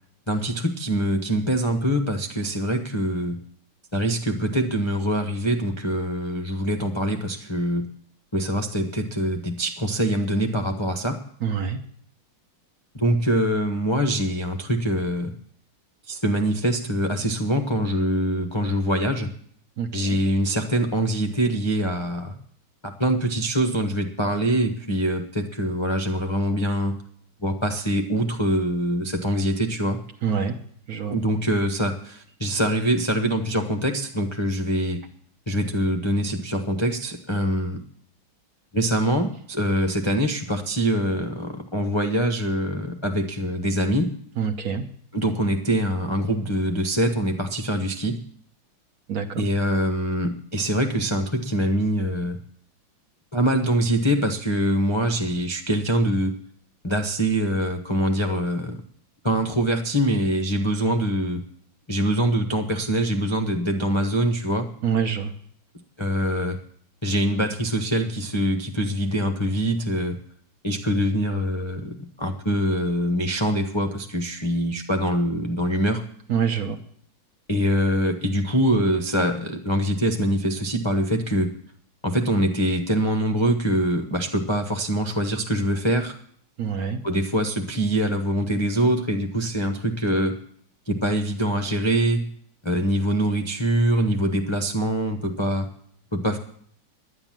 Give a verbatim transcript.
d'un petit truc qui me, qui me pèse un peu parce que c'est vrai que ça risque peut-être de me re-arriver. Donc, euh, je voulais t'en parler parce que je voulais savoir si tu avais peut-être euh, des petits conseils à me donner par rapport à ça. Ouais. Donc, euh, moi, j'ai un truc euh, qui se manifeste euh, assez souvent quand je, quand je voyage. OK. J'ai une certaine anxiété liée à, à plein de petites choses dont je vais te parler. Et puis, euh, peut-être que voilà, j'aimerais vraiment bien pouvoir passer outre euh, cette anxiété, tu vois. Ouais, je vois. Donc euh, ça, c'est arrivé, c'est arrivé dans plusieurs contextes. Donc euh, je vais, je vais te donner ces plusieurs contextes. Euh, récemment, euh, cette année, je suis parti euh, en voyage euh, avec euh, des amis. OK. Donc on était un, un groupe de, de sept. On est parti faire du ski. D'accord. Et, euh, et c'est vrai que c'est un truc qui m'a mis euh, pas mal d'anxiété parce que moi, j'ai, je suis quelqu'un de d'assez, euh, comment dire, euh, pas introverti, mais j'ai besoin de, j'ai besoin de temps personnel, j'ai besoin d'être d'être dans ma zone, tu vois. Ouais, je vois. Euh, j'ai une batterie sociale qui se, qui peut se vider un peu vite euh, et je peux devenir euh, un peu euh, méchant des fois parce que je suis, je suis pas dans le, dans l'humeur. Ouais, je vois. Et, euh, et du coup, euh, ça, l'anxiété, elle se manifeste aussi par le fait que, en fait, on était tellement nombreux que bah, je peux pas forcément choisir ce que je veux faire. Ouais. Faut des fois se plier à la volonté des autres, et du coup, c'est un truc euh, qui est pas évident à gérer. Euh, niveau nourriture, niveau déplacement, on peut pas, on peut pas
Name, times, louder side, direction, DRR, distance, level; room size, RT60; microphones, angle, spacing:
voice 1, 0.3-3.4 3.9-7.9 8.3-11.2 12.9-15.3 16.1-19.3 19.9-22.3 23.0-26.9 27.4-30.0 31.1-35.0 35.5-37.8 38.7-44.1 45.1-48.2 49.4-52.4 53.3-56.3 56.8-58.8 59.2-61.4 61.9-64.7 66.0-66.6 67.0-70.2 70.6-76.0 77.5-81.5 82.0-86.1 87.0-90.3 90.9-92.3 92.6-95.7 96.1-96.4, right 1 dB, 35° left, 5 dB, 0.4 m, -24 dB
voice 2, 11.4-11.8 19.8-20.2 30.2-30.6 30.9-31.1 44.4-44.9 49.1-49.4 64.8-65.3 76.3-76.8 86.6-87.0, right 7 dB, 55° right, 6 dB, 1.1 m, -26 dB
11.0 x 10.0 x 7.4 m, 0.62 s
omnidirectional pair, 2.3 m